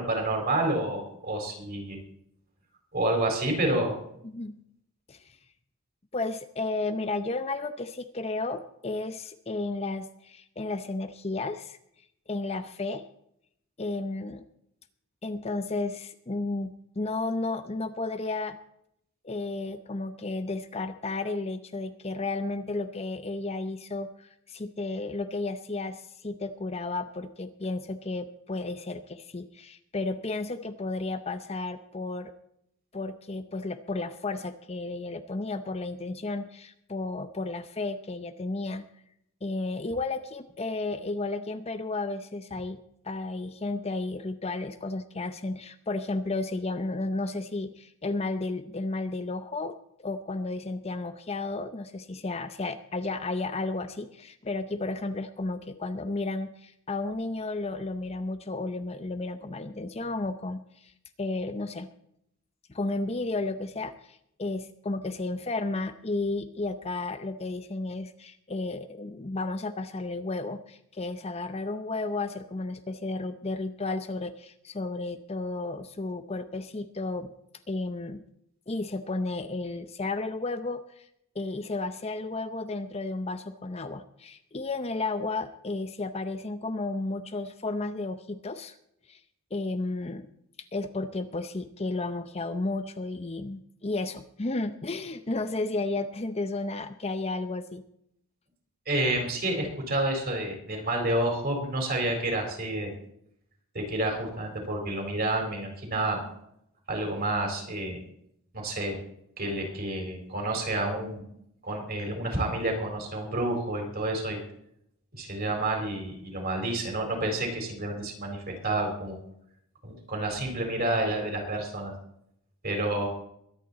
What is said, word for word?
paranormal o, o si o algo así, pero Ujú. Pues, eh, mira, yo en algo que sí creo es en las en las energías, en la fe, em, entonces, mm, no no no podría, eh, como que descartar el hecho de que realmente lo que ella hizo, sí te lo que ella hacía sí te curaba, porque pienso que puede ser que sí, pero pienso que podría pasar por porque, pues, le por la fuerza que ella le ponía, por la intención, por por la fe que ella tenía. Eh, igual aquí, eh, igual aquí en Perú a veces hay hay gente, hay rituales, cosas que hacen, por ejemplo, se llama, no, no sé si el mal del, el mal del ojo o cuando dicen te han ojeado, no sé si sea, si allá haya algo así, pero aquí, por ejemplo, es como que cuando miran a un niño lo, lo miran mucho o le- lo miran con mala intención o con, eh, no sé, con envidia o lo que sea, es como que se enferma y, y acá lo que dicen es, eh, vamos a pasarle el huevo, que es agarrar un huevo, hacer como una especie de, ru- de ritual sobre, sobre todo su cuerpecito, em, y se pone el, se abre el huevo, eh, y se vacía el huevo dentro de un vaso con agua. Y en el agua, eh, si aparecen como muchas formas de ojitos, em, es porque pues sí que lo han ojeado mucho y, y eso. No sé si allá te, te suena que haya algo así. eh, sí he escuchado eso de- del mal de ojo, no sabía que era así, de, de que era justamente porque lo miraban, me imaginaba algo más, eh, no sé, que, le, que conoce a un, con, eh, una familia conoce a un brujo y todo eso y, y se lleva mal y, y lo maldice, ¿no? No pensé que simplemente se manifestaba como con, con la simple mirada de, la- de las personas, pero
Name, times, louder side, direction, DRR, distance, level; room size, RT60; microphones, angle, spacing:
voice 1, 0.0-2.0 2.9-4.0 98.9-102.9 103.7-106.2 106.9-108.0 108.5-109.0 109.4-111.3 111.6-114.4 115.1-119.2 119.8-121.9 122.6-123.1, right 1 dB, 45° right, 2 dB, 4.2 m, -29 dB
voice 2, 4.2-4.6 5.1-5.4 6.1-11.8 12.3-13.0 13.8-14.4 15.2-18.6 19.2-32.3 32.9-38.8 39.4-42.8 43.0-60.9 61.2-61.9 62.7-77.3 77.7-78.2 78.7-81.1 81.3-88.8 89.1-89.2 89.5-90.3 90.7-97.8, left 2 dB, 30° left, 10 dB, 0.6 m, -33 dB
23.0 x 9.0 x 4.1 m, 0.74 s
head